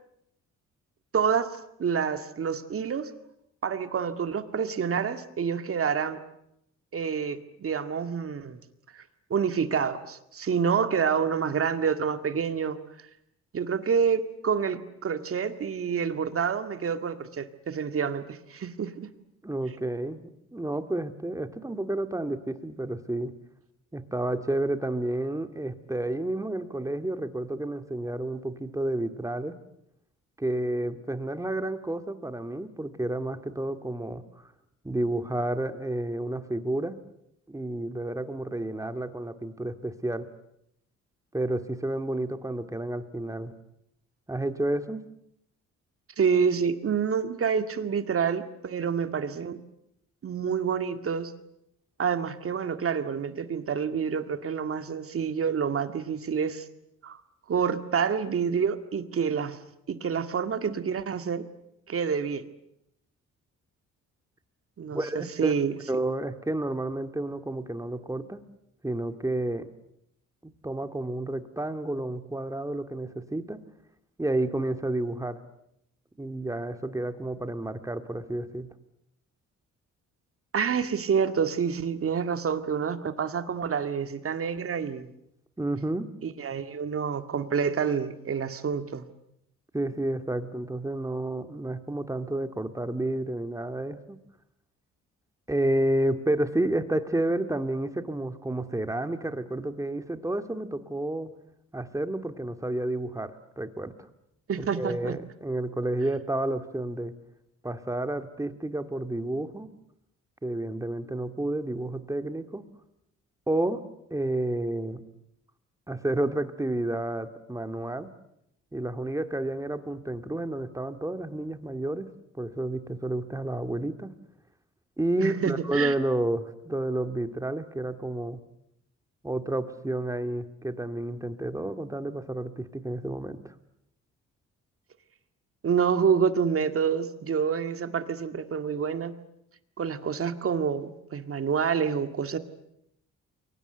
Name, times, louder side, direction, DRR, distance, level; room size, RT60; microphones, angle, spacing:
voice 1, 1.1-3.1 3.6-6.2 6.9-8.6 8.9-9.0 9.3-12.8 13.5-19.1 46.2-49.6 50.2-51.3 52.0-56.7 57.0-57.2 57.5-59.6 59.9-61.5 61.9-62.4 64.8-65.7 80.5-85.1 86.2-89.1 104.5-105.2 125.2-125.9 135.6-139.1 139.8-142.4, right 6 dB, 45° right, 9 dB, 2.1 m, -28 dB
voice 2, 19.4-23.3 23.9-29.5 30.4-34.5 34.8-37.0 37.5-40.3 41.3-43.5 44.3-45.0 64.9-65.5 65.9-68.4 68.8-69.7 70.4-73.6 74.2-75.4 76.2-78.7 85.6-86.1 89.7-94.2 95.5-101.3 101.7-103.9 104.6-107.1 107.6-109.7 110.4-112.6 113.5-113.8 114.1-115.0 115.9-118.1 118.7-122.1 122.3-124.1 125.0-128.4 129.2-133.5, right 1 dB, 10° right, 9 dB, 2.2 m, -30 dB
28.5 x 23.0 x 8.1 m, 0.78 s
cardioid pair, 90°, 30 cm